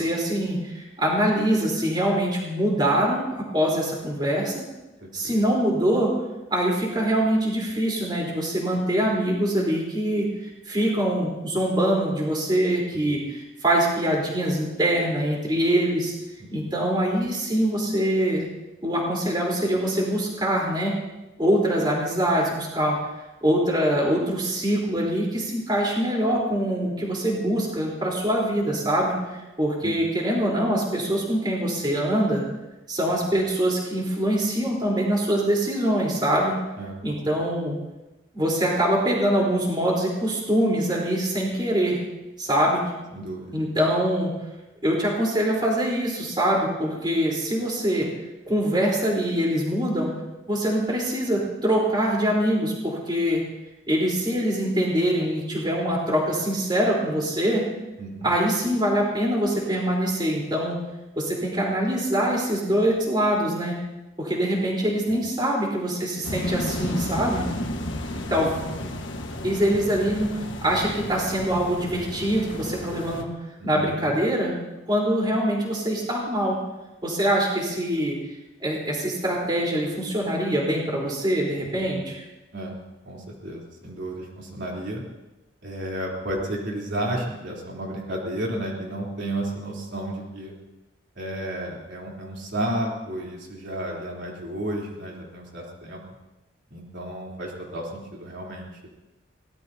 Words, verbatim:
você, assim, analisa se realmente mudaram após essa conversa. Se não mudou, aí fica realmente difícil, né, de você manter amigos ali que ficam zombando de você, que faz piadinhas internas entre eles. Então, aí sim, você, o aconselhável seria você buscar, né, outras amizades, buscar outra, outro ciclo ali que se encaixe melhor com o que você busca para a sua vida, sabe? Porque, querendo ou não, as pessoas com quem você anda são as pessoas que influenciam também nas suas decisões, sabe? Então, você acaba pegando alguns modos e costumes ali sem querer, sabe? Então, eu te aconselho a fazer isso, sabe? Porque se você conversa ali e eles mudam, você não precisa trocar de amigos, porque eles, se eles entenderem e tiver uma troca sincera com você, aí sim vale a pena você permanecer. Então, você tem que analisar esses dois lados, né? Porque de repente eles nem sabem que você se sente assim, sabe? Então, eles, eles ali acham que está sendo algo divertido, que você está levando na brincadeira, quando realmente você está mal. Você acha que esse, essa estratégia aí funcionaria bem para você, de repente? É, com certeza, sem dúvida funcionaria. É, pode ser que eles achem que essa é uma brincadeira, né? Que não tenham essa noção de que é, é, um, é um saco, e isso já, já não é de hoje, né? Já tem um certo tempo. Então faz total sentido realmente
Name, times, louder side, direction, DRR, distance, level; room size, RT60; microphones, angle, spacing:
voice 1, 0.0-4.6 5.1-6.1 6.5-10.3 10.7-16.1 16.5-18.5 18.8-21.0 21.4-23.0 23.4-29.1 29.6-32.4 32.9-36.6 37.0-37.8 38.3-42.0 42.4-42.8 43.5-44.3 44.8-48.1 48.5-50.1 50.5-53.4 53.9-57.7 58.2-60.8 61.2-63.7 64.2-67.4 68.3-68.6 69.4-70.3 70.6-73.3 73.6-74.5 74.9-76.6 77.0-78.2 78.6-82.2, right 1 dB, 25° right, -3 dB, 3.9 m, -24 dB
voice 2, 5.0-5.4 12.9-13.0 16.4-16.5 29.8-30.0 36.8-37.1 43.1-43.5 58.0-58.3 65.1-65.2 68.1-68.5 68.8-69.0 73.6-74.2 81.8-81.9 82.5-82.7 83.0-85.0 85.6-90.5 91.1-96.0 96.7-98.9, right 1 dB, 65° right, -3 dB, 3.5 m, -32 dB
sound 1, 66.2-73.2, left 1 dB, 75° left, 1.5 m, -33 dB
23.5 x 18.0 x 2.8 m, 1.0 s
head